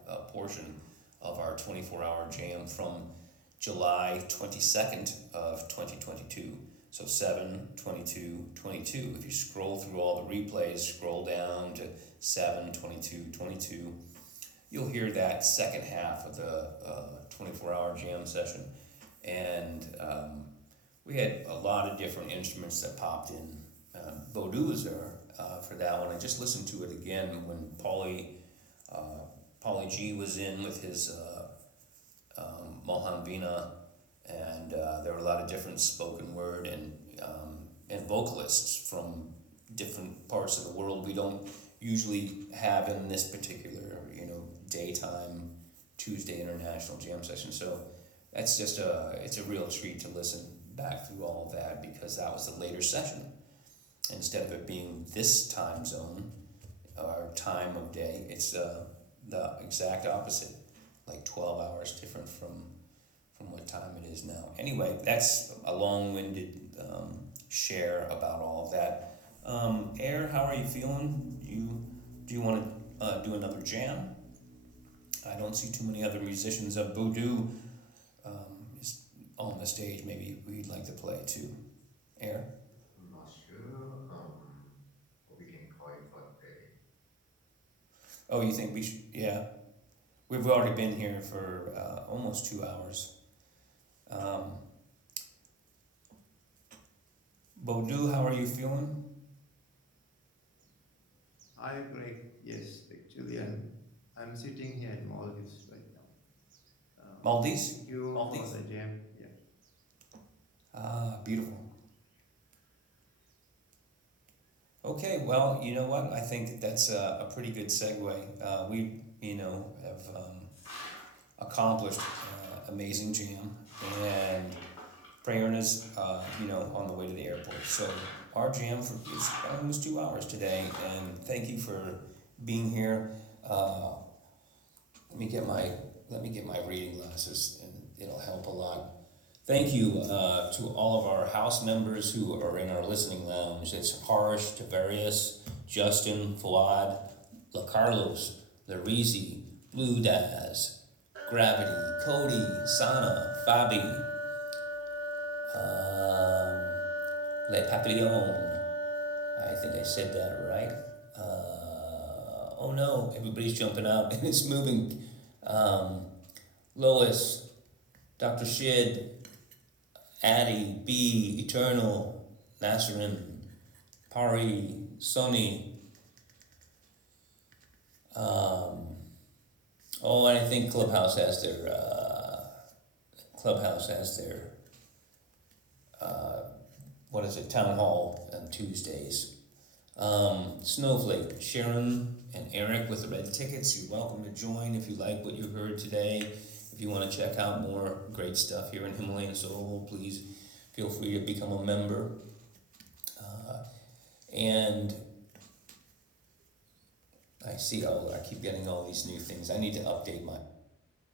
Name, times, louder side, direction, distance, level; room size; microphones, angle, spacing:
voice 1, 0.1-0.7 1.2-3.0 3.6-6.6 7.0-11.9 12.2-13.9 14.7-18.7 19.2-20.4 21.1-23.6 23.9-25.1 25.4-28.2 28.9-29.2 29.6-31.4 32.4-33.6 34.3-36.9 37.2-37.6 37.9-39.2 39.8-41.4 41.8-43.2 43.6-44.4 44.7-45.4 46.1-47.8 48.3-50.5 50.8-53.2 54.1-56.2 57.0-58.8 59.2-60.4 61.1-62.6 63.4-66.5 66.8-67.2 67.5-68.9 69.4-71.8 72.3-72.6 73.0-74.1 75.2-77.4 78.2-78.6 78.8-78.9 79.4-81.5 82.2-82.4 88.3-89.4 90.3-93.0 94.1-94.6 97.6-99.0 107.2-107.7 110.7-111.6 114.8-118.9 119.2-120.4 121.5-122.0 122.2-123.5 123.8-124.5 125.3-128.0 128.3-132.0 132.4-133.0 133.4-134.0 135.1-135.8 136.1-137.7 138.0-138.8 139.5-145.3 145.7-147.0 147.5-148.3 148.7-149.4 149.7-150.7 151.3-154.0 155.5-156.7 157.5-158.6 159.4-160.7 161.1-164.8 165.4-166.0 166.8-167.4 168.2-169.0 170.2-172.1 172.6-173.4 174.1-174.7 175.0-175.6 178.1-178.9 180.0-182.4 183.4-184.4 186.0-186.4 187.1-188.1 188.3-189.3 190.0-192.1 192.3-196.3 196.8-200.2 200.8-202.1 203.2-203.6 204.3-205.0 207.4-210.4, right 4 dB, 40° right, 0.4 m, -32 dB
sound 1, 69.4-77.0, right 1 dB, ahead, 0.7 m, -51 dB
voice 2, 82.9-84.7 85.3-86.7, left 1 dB, 85° left, 1.1 m, -49 dB
voice 3, 101.6-103.7 104.1-106.1 107.0-107.3 107.7-109.3, left 2 dB, 65° left, 0.6 m, -41 dB
sound 2, 120.5-121.2 121.5-122.6 123.2-123.3 123.7-125.4 125.7-126.7 127.3-128.3 128.9-129.6 130.4-131.0, equal, 30° left, 1.3 m, -43 dB
sound 3, 151.1-161.1, equal, 75° right, 0.8 m, -35 dB
3.6 x 3.1 x 2.4 m
head